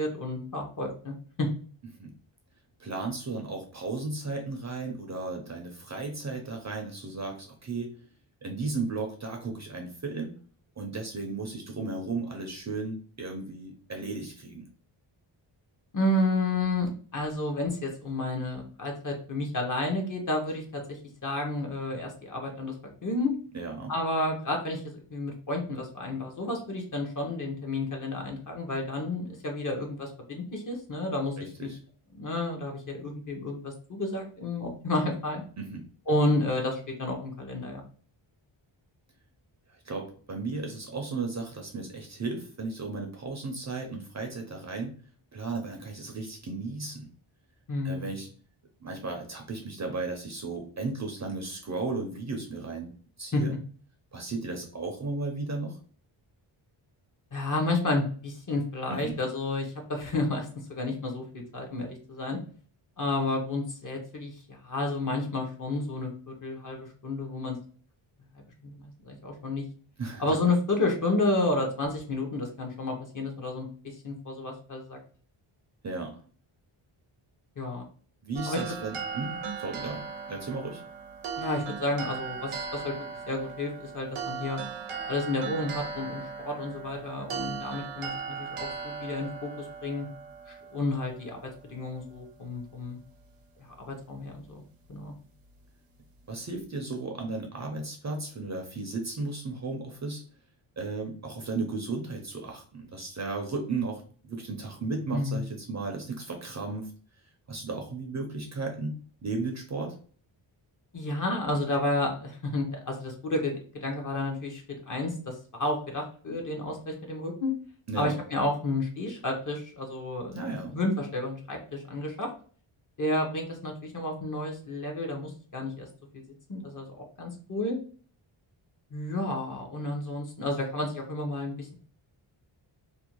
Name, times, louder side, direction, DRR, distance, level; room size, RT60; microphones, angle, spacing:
voice 1, 0.0-1.5 15.9-22.7 23.0-23.3 23.9-31.7 32.1-35.4 36.1-37.8 47.7-48.1 53.3-53.4 57.3-61.3 61.5-62.4 63.0-67.6 68.6-69.6 70.2-75.0 77.6-77.9 78.5-78.6 81.4-83.0 83.3-84.6 85.1-90.1 90.5-93.0 93.6-94.6 94.9-95.1 105.1-105.4 110.9-117.5 118.0-122.3 123.0-125.9 126.1-126.2 126.5-127.8 128.9-131.7, left 2 dB, 40° left, 2 dB, 0.7 m, -31 dB
voice 2, 2.8-7.9 8.4-10.3 10.8-14.7 23.5-23.9 31.4-31.8 35.6-35.8 39.7-45.0 45.3-47.1 47.8-48.3 48.8-52.9 53.2-53.6 54.1-55.8 58.9-59.1 70.0-70.4 75.8-76.2 78.2-80.8 96.3-100.2 100.8-106.9 107.5-110.0 117.9-118.2 120.3-120.8, right 3 dB, 35° right, 2 dB, 0.5 m, -35 dB
sound 1, 78.4-91.6, right 6 dB, 80° right, 0.7 m, -38 dB
2.6 x 2.1 x 2.9 m, 0.43 s
wide cardioid pair, 130°, 50 cm